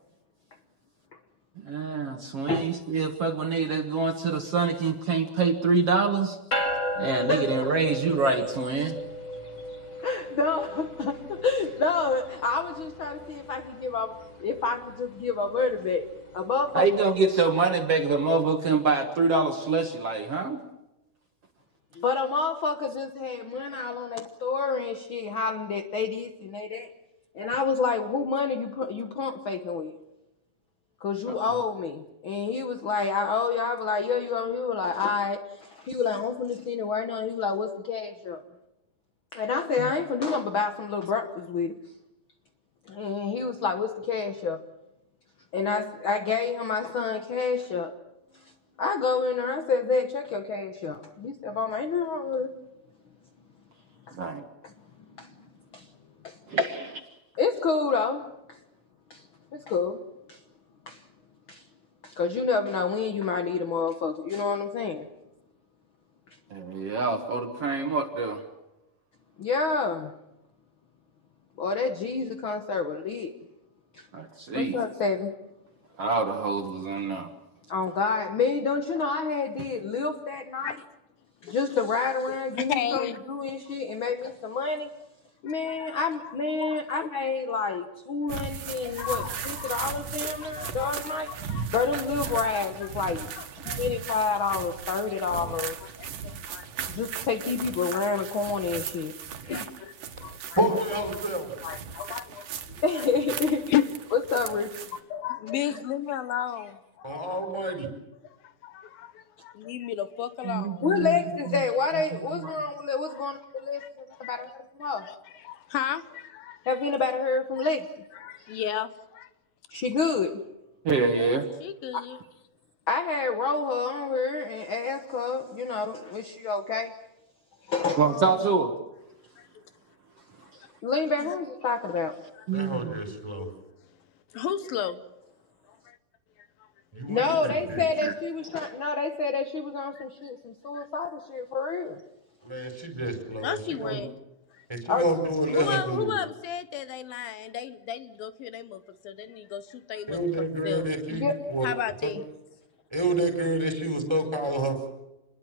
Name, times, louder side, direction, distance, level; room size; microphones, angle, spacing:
voice 1, 1.6-6.4 7.0-9.0 16.7-20.6 31.3-31.4 39.8-39.9 54.2-54.4 56.5-57.0 66.5-68.4 74.1-74.8 76.0-77.3 110.4-111.2 111.5-111.6 112.3-112.5 120.8-121.5 128.0-128.7 132.5-132.9 138.0-138.1, right 4 dB, 50° right, 2.2 m, -26 dB
sound 1, 6.5-18.1, equal, 30° left, 5.2 m, -37 dB
voice 2, 10.0-14.1 14.4-16.1 16.3-16.9 22.0-26.9 27.3-29.9 31.0-38.4 39.3-41.8 42.9-44.6 45.5-47.9 48.3-48.5 48.8-52.5 54.1-54.2 54.6-54.7 55.2-55.3 55.7-55.9 56.2-56.4 57.3-58.6 59.1-59.3 59.5-60.0 60.3-60.4 60.9-61.0 61.5-61.6 62.0-65.1 69.4-70.1 71.6-73.3 73.9-74.0 74.5-75.3 77.7-80.8 81.4-84.9 85.4-93.3 93.6-95.8 96.9-99.1 99.4-99.7 102.8-103.7 104.1-104.8 105.7-105.8 110.8-115.1 116.7-117.9 119.7-120.4 121.9-122.0 122.9-126.9 127.7-128.0 130.8-132.2 137.1-142.0 144.9-145.1 151.1-151.5, left 4 dB, 65° left, 1.3 m, -28 dB
voice 3, 82.0-83.2 84.1-84.2 85.5-86.3 86.6-86.8 88.2-88.4 88.8-89.8 90.2-90.9 91.3-91.7 92.2-92.3 92.8-92.9 93.3-93.8 95.1-95.2 95.8-97.0 97.9-98.0 99.5-99.9 100.2-100.4 101.6-103.0 103.7-103.8 105.1-107.3 108.4-110.9 113.1-113.2 113.8-113.9 114.2-114.4 115.0-116.6 117.6-117.7 118.2-119.3 121.1-122.2 128.1-128.6 129.4-129.6 131.2-131.3 132.4-132.5 133.4-133.6 134.3-135.0 135.9-136.0 140.0-140.1 140.7-140.9 142.6-142.7 143.4-144.2 144.6-144.7 145.5-150.9 151.6-152.2, left 10 dB, 80° left, 2.9 m, -34 dB
Running through countryside, 88.3-105.0, right 7 dB, 65° right, 3.1 m, -37 dB
voice 4, 100.6-101.5 107.0-107.9 132.5-133.5 136.9-137.8 142.4-144.0 144.7-146.2 150.1-151.7 152.0-152.1 152.9-154.9, right 1 dB, 5° right, 4.4 m, -28 dB
28.0 x 21.5 x 7.5 m
omnidirectional pair, 4.3 m